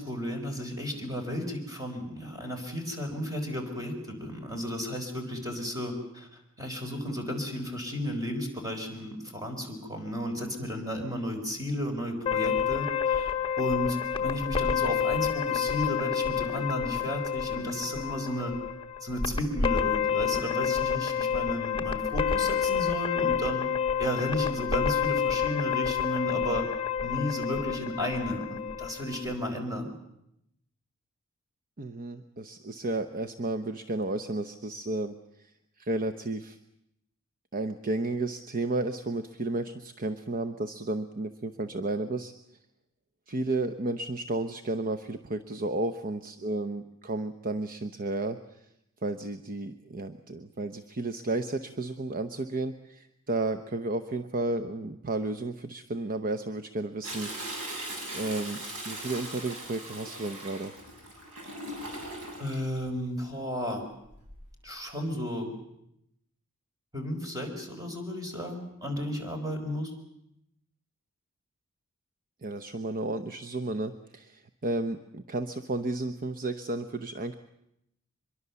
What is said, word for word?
Problem, dass ich echt überwältigt von, ja, einer Vielzahl unfertiger Projekte bin. Also, das heißt wirklich, dass ich so ja, ich versuche in so ganz vielen verschiedenen Lebensbereichen voranzukommen, ne, und setze mir dann da immer neue Ziele und neue Projekte. Und wenn ich mich dann so auf eins fokussiere, werde ich mit dem anderen nicht fertig und das ist dann immer so eine so 'ne Zwickmühle irgendwie, weißt du? Da weiß ich nicht richtig, wie ich meinen meinen Fokus setzen soll und dann, ja, renne ich in so ganz viele verschiedene Richtungen, aber nie so wirklich in eine. Und das würde ich gerne mal ändern. Mhm. Das ist ja erstmal würde ich gerne äußern, dass das, äh, relativ ein gängiges Thema ist, womit viele Menschen zu kämpfen haben, dass du damit auf jeden Fall nicht alleine bist. Viele Menschen stauen sich gerne mal viele Projekte so auf und, ähm, kommen dann nicht hinterher, weil sie die ja, d weil sie vieles gleichzeitig versuchen anzugehen. Da können wir auf jeden Fall ein paar Lösungen für dich finden, aber erstmal würde ich gerne wissen, ähm, wie viele unfertige Projekte hast du denn grade? Ähm, boah, schon so fünf, sechs oder so, würde ich sagen, an denen ich arbeiten muss. Ja, das ist schon mal 'ne ordentliche Summe, ne? Ähm, kannst du von diesen fünf, sechs dann für dich ein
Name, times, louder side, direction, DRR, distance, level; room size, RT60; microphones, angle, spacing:
voice 1, 0.0-6.3 6.6-18.5 19.0-23.7 24.0-26.6 27.0-29.9 62.4-63.9 64.6-65.6 66.9-69.9, equal, 15° right, 3 dB, 4.3 m, -33 dB
sound 1, 12.3-29.3, left 7 dB, 25° left, 1.4 m, -29 dB
voice 2, 31.8-35.5 35.8-36.6 37.5-42.3 43.3-48.6 49.0-60.7 72.4-77.3, right 2 dB, 40° right, 9 dB, 0.9 m, -33 dB
Toilet flush, 57.0-62.6 64.1-64.5 65.0-65.1, right 1 dB, 90° right, 7.3 m, -39 dB
24.5 x 22.5 x 6.9 m, 0.81 s
head